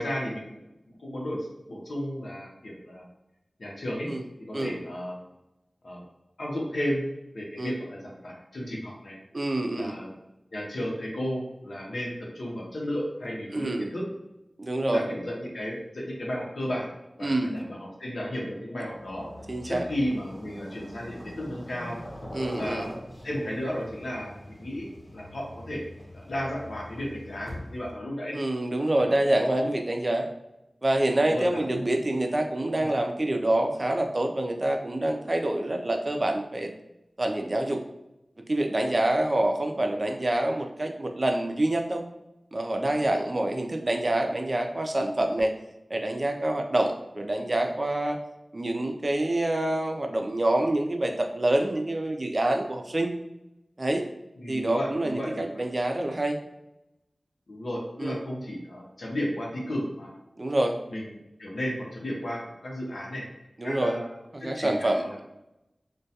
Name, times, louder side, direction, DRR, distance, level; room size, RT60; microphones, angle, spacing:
voice 1, 0.0-3.0 3.6-4.1 4.4-5.2 5.8-6.0 6.4-7.0 7.3-9.2 9.7-10.1 10.5-14.0 14.9-16.9 17.2-19.3 19.7-22.0 22.6-22.9 23.2-25.8 26.1-28.4 29.0-29.1 29.6-29.7 31.2-31.8 32.8-32.9 54.4-55.5 57.5-60.2 60.9-61.1 61.4-63.3 63.6-65.2, equal, 80° left, -2 dB, 0.7 m, -34 dB
voice 2, 9.3-9.9 13.5-13.9 14.6-15.1 17.2-17.6 19.5-19.8 22.3-22.9 28.3-30.3 30.8-36.7 37.2-37.8 38.5-42.0 42.5-45.5 45.9-48.2 48.5-53.1 53.8-54.0 54.5-56.4 58.0-58.2 60.4-60.8 63.6-64.0 64.3-65.2, right 1 dB, 40° right, 4 dB, 0.3 m, -26 dB
sound 1, 18.8-28.0, left 1 dB, 45° left, 0.7 m, -43 dB
2.2 x 2.2 x 2.7 m, 0.91 s
wide cardioid pair, 60°, 0 cm